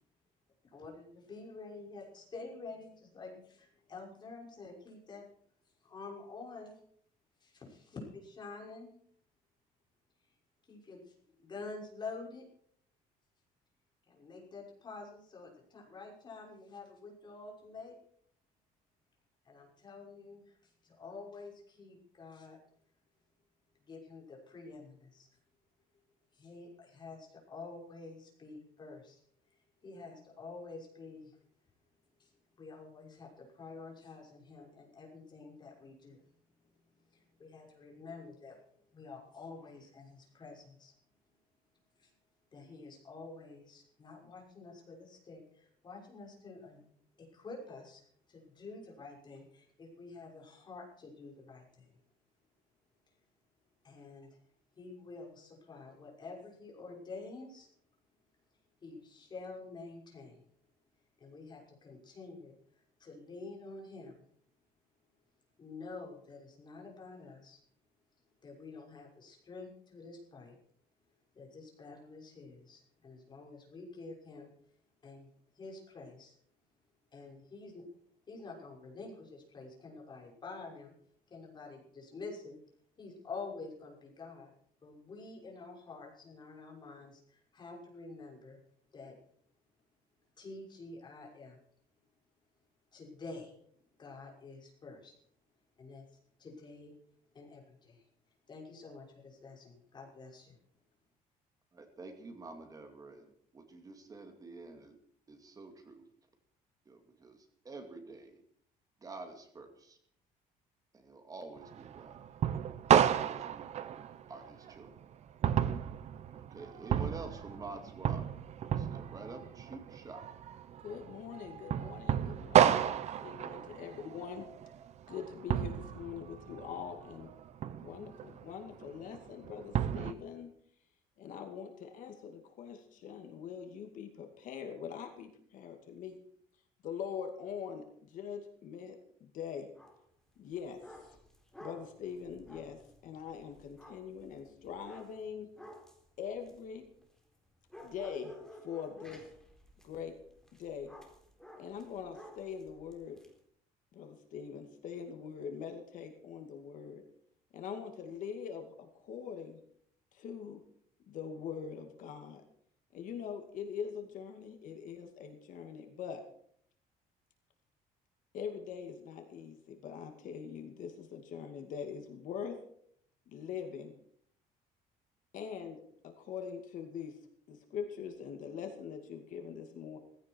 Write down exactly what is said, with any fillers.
I wanted to be ready, you had to stay ready, just like Elder Durham said, keep that armor on, keep it shining, keep your guns loaded, gotta make that deposit so at the right time you have a withdrawal to make. And I'm telling you to always keep God, give him the preeminence. He has to always be first. He has to always be, we always have to prioritize in him in everything that we do. We have to remember that we are always in his presence. That he is always not watching us with a stick, watching us to uh, equip us to do the right thing if we have the heart to do the right thing. And he will supply whatever he ordains, he shall maintain. And we have to continue to lean on him. Know that it's not about us, that we don't have the strength to this fight, that this battle is his. And as long as we give him and his place, and he's he's not going to relinquish his place, can't nobody fire him, can't nobody dismiss him, he's always going to be God. But we in our hearts and in our minds have to remember that T G I F, today, God is first. And that's today and every day. Thank you so much for this lesson. God bless you. All right, thank you, Mama Deborah. And what you just said at the end is, is so true. You know, because every day, God is first. And he'll always be God. Are his children. Okay, anyone else from Mod Squad? Step right up, shoot a shot. Good morning, good morning, good morning to everyone. Good to be here this morning with you all. And wonderful, wonderful lesson, Brother Stephen. And I want to answer the question, will you be prepared? Will I be prepared to meet the Lord on Judgment Day? Yes. Brother Stephen, yes, and I am continuing and striving every day for this great day. And I'm going to stay in the Word, Brother Stephen, stay in the Word, meditate on the Word. And I want to live according to the Word of God. And you know, it is a journey, it is a journey, but every day is not easy, but I tell you, this is a journey that is worth living. And according to these the scriptures and the lesson that you've given this morning,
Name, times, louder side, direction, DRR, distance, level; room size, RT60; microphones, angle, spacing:
voice 1, 0.6-5.3 5.8-6.8 7.4-8.9 10.7-12.5 14.1-17.9 19.5-22.6 23.9-25.3 26.3-29.2 29.5-31.4 32.2-36.2 37.1-38.6 38.9-40.9 42.0-42.1 42.5-46.8 47.2-51.9 53.8-54.4 54.8-57.7 58.8-60.4 61.2-62.6 63.0-64.2 65.6-67.6 68.4-70.6 71.4-74.5 75.0-75.3 75.5-76.3 77.1-77.9 78.3-80.9 81.3-82.6 83.0-84.5 84.8-88.6 88.9-89.2 90.4-91.6 92.9-93.5 94.0-95.1 95.8-96.0 96.4-96.9 97.3-98.0 98.5-100.6, left 3 dB, 30° left, 0 dB, 6.0 m, -48 dB
voice 2, 101.7-103.3 103.5-104.9 105.3-106.1 106.9-108.4 109.0-110.0 110.9-112.2 113.0-113.7 114.3-115.1 116.5-118.3 118.8-120.3, right 3 dB, 25° right, 5 dB, 2.3 m, -48 dB
sound 1, 111.6-130.1, right 9 dB, 45° right, 1.1 m, -33 dB
voice 3, 120.8-124.5 125.1-127.3 127.8-130.5 131.2-136.2 136.8-139.7 140.4-141.2 141.6-145.5 146.2-146.9 147.8-148.3 148.6-149.2 149.8-150.2 150.6-150.9 151.6-153.2 153.9-157.0 157.5-159.6 160.1-160.6 161.1-162.4 162.9-166.2 168.3-172.6 173.3-173.9 175.3-177.2 177.5-180.0, left 7 dB, 60° left, 5 dB, 2.3 m, -43 dB
sound 2, 139.8-140.0 140.4-147.4 147.7-153.3, left 1 dB, 5° left, 4.0 m, -54 dB
18.0 x 16.0 x 4.6 m, 0.63 s
cardioid pair, 155°, 15 cm